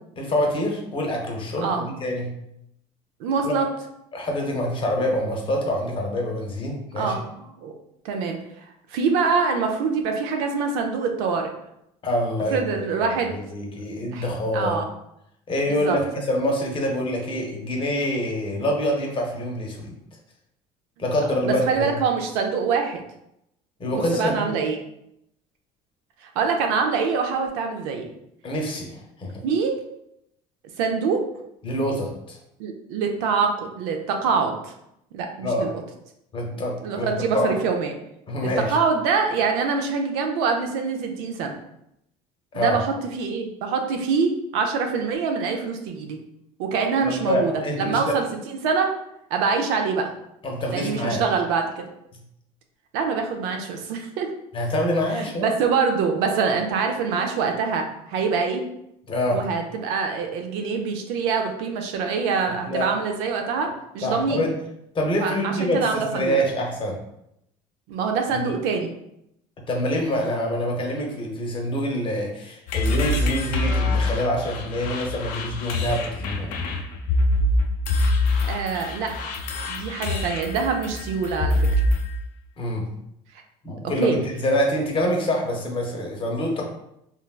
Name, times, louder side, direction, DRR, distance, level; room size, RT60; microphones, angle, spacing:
voice 1, 0.2-2.3 3.4-3.5 4.1-7.1 12.0-12.7 13.0-14.8 15.5-19.9 21.0-21.9 23.8-24.5 28.4-29.4 31.6-32.4 35.4-35.7 36.3-37.5 38.3-38.8 42.5-42.8 47.0-48.2 50.4-51.2 54.5-55.5 59.1-59.4 62.5-62.9 64.0-64.5 64.9-67.0 68.3-68.5 69.6-76.5 82.6-82.9 83.6-86.6, equal, 35° left, 0 dB, 0.8 m, -26 dB
voice 2, 3.2-3.7 7.0-7.7 8.0-8.4 8.9-11.5 12.5-13.3 14.1-14.3 14.5-14.9 15.7-16.0 21.4-23.0 23.9-24.8 26.2-28.1 29.4-29.8 30.8-31.2 32.6-33.5 33.8-34.7 35.1-35.7 36.8-37.9 38.7-41.5 42.5-46.2 46.6-48.9 49.3-50.1 50.7-51.8 52.9-54.3 55.4-58.7 59.3-63.7 63.9-64.4 65.2-66.4 67.9-68.9 78.5-79.1 79.7-81.8 84.0-84.1, right 5 dB, 80° right, 4 dB, 0.5 m, -24 dB
sound 1, 72.7-82.1, left 1 dB, 65° left, 0.5 m, -24 dB
3.2 x 2.2 x 2.3 m, 0.79 s
supercardioid pair, 100°, 16 cm